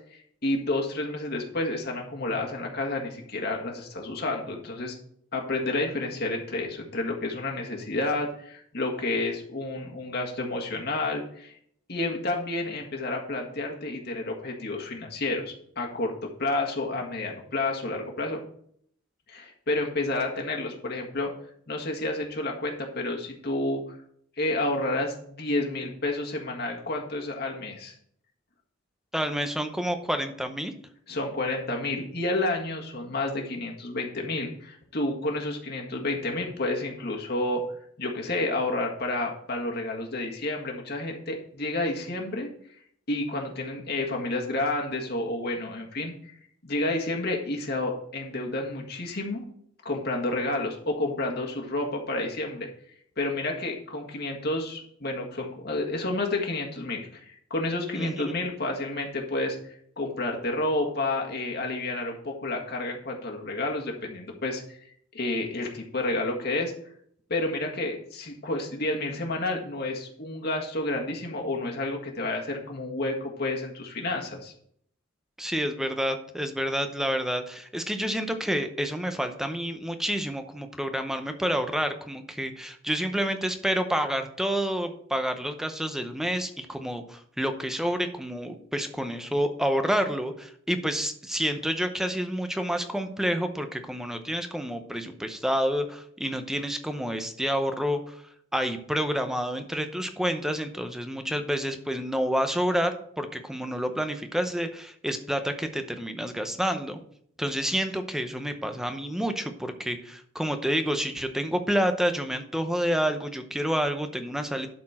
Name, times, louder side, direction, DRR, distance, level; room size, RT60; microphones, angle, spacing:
voice 1, 0.0-4.9 5.3-11.5 11.9-18.4 19.3-21.3 21.7-23.8 24.4-28.0 31.1-37.6 38.0-42.5 43.1-46.3 46.6-49.5 49.9-52.7 53.2-59.6 60.0-64.8 65.1-66.7 67.3-74.5, left 2 dB, 55° left, 1 dB, 1.7 m, -30 dB
voice 2, 29.1-30.7 57.9-58.3 75.4-98.2 98.5-107.0 107.4-114.7, equal, 5° right, 7 dB, 0.7 m, -29 dB
11.5 x 4.3 x 4.3 m, 0.65 s
head